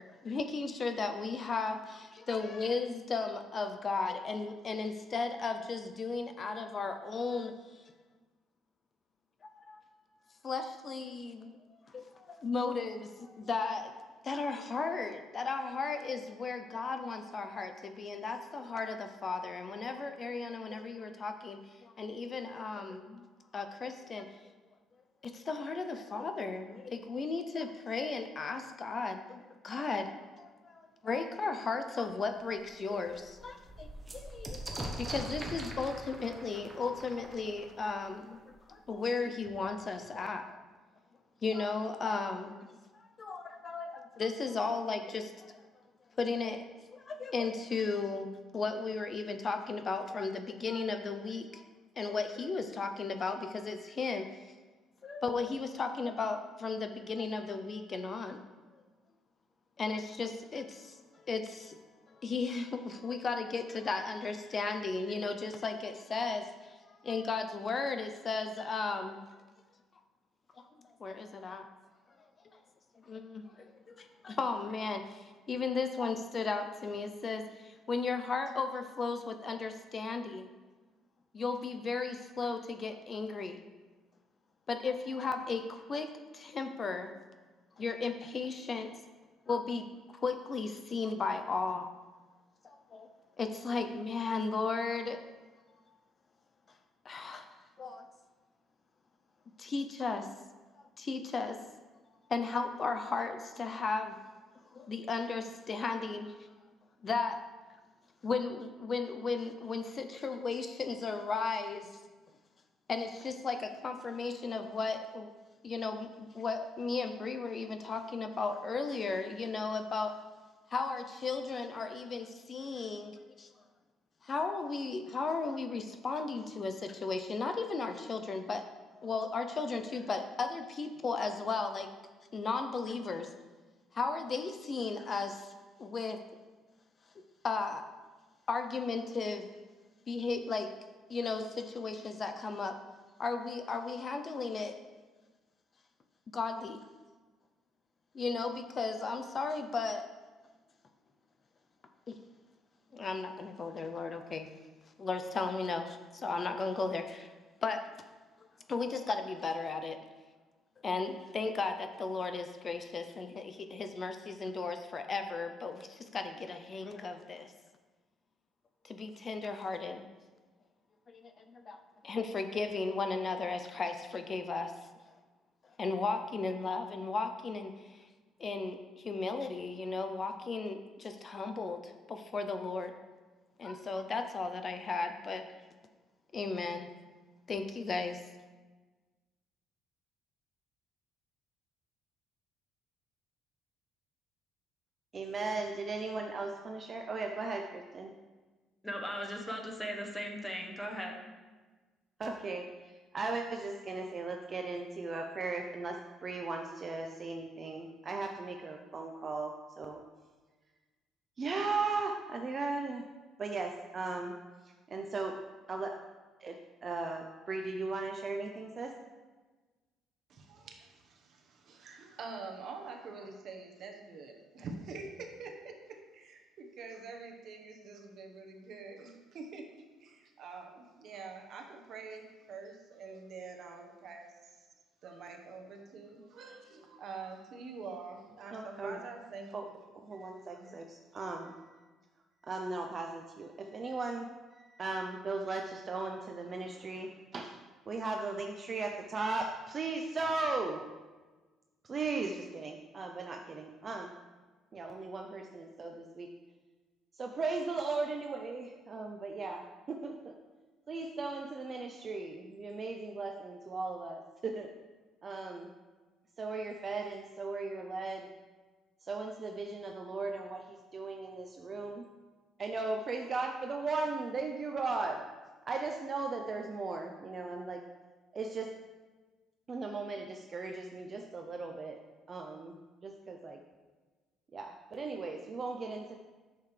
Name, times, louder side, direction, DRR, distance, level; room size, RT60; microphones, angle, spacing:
voice 1, 0.0-7.8 9.4-9.8 10.4-23.3 23.5-24.3 25.2-40.6 41.4-42.7 43.2-45.6 46.2-51.6 52.0-54.5 55.0-58.4 59.8-61.8 62.1-69.2 71.0-71.7 72.4-72.6 73.0-80.5 81.3-83.6 84.7-86.1 86.3-87.1 87.8-88.9 89.5-89.8 90.2-91.9 92.6-93.1 93.4-95.2 97.0-98.1 99.6-100.3 101.0-101.6 102.3-104.2 104.7-106.3 107.0-107.4 108.2-112.0 112.9-115.3 115.6-120.1 120.7-123.5 124.2-128.6 128.9-131.9 132.3-133.3 133.9-135.5 135.8-136.2 137.4-137.8 138.5-139.5 140.1-140.7 141.1-142.8 143.2-144.8 146.3-146.8 148.1-150.1 152.1-152.2 152.9-154.5 155.0-157.3 157.6-157.8 158.7-160.0 160.8-167.5 168.8-170.0 171.1-171.8 172.0-174.7 175.8-178.1 178.4-183.0 183.6-185.4 186.3-186.9 187.5-188.2, left 4 dB, 30° left, 7 dB, 0.5 m, -35 dB
sound 1, 32.0-32.1 32.6-32.7 32.9-38.5 39.5-39.6 39.8-40.4, right 1 dB, 15° right, 0.9 m, -43 dB
voice 2, 195.1-198.1 202.2-210.0 211.4-213.0 213.4-214.3 214.9-215.3 215.7-216.0 216.4-216.5 216.8-218.9 238.5-239.0 239.5-239.6 240.0-241.5 242.4-244.3 244.5-247.5 247.9-250.8 251.9-254.1 254.7-256.3 257.2-260.4 260.9-264.7 265.2-265.7 266.4-268.3 269.0-272.0 272.6-275.2 275.7-277.8 278.3-278.7 279.7-282.0 282.3-283.6 284.5-286.2, right 3 dB, 30° right, 3 dB, 0.5 m, -37 dB
voice 3, 198.8-201.1, equal, 10° left, 1 dB, 1.1 m, -38 dB
voice 4, 220.3-229.7 230.0-234.6 235.0-239.8 240.5-240.9 241.1-241.5, right 4 dB, 50° right, 3 dB, 1.1 m, -46 dB
10.0 x 6.7 x 3.3 m, 1.3 s
cardioid pair, 155°, 0 cm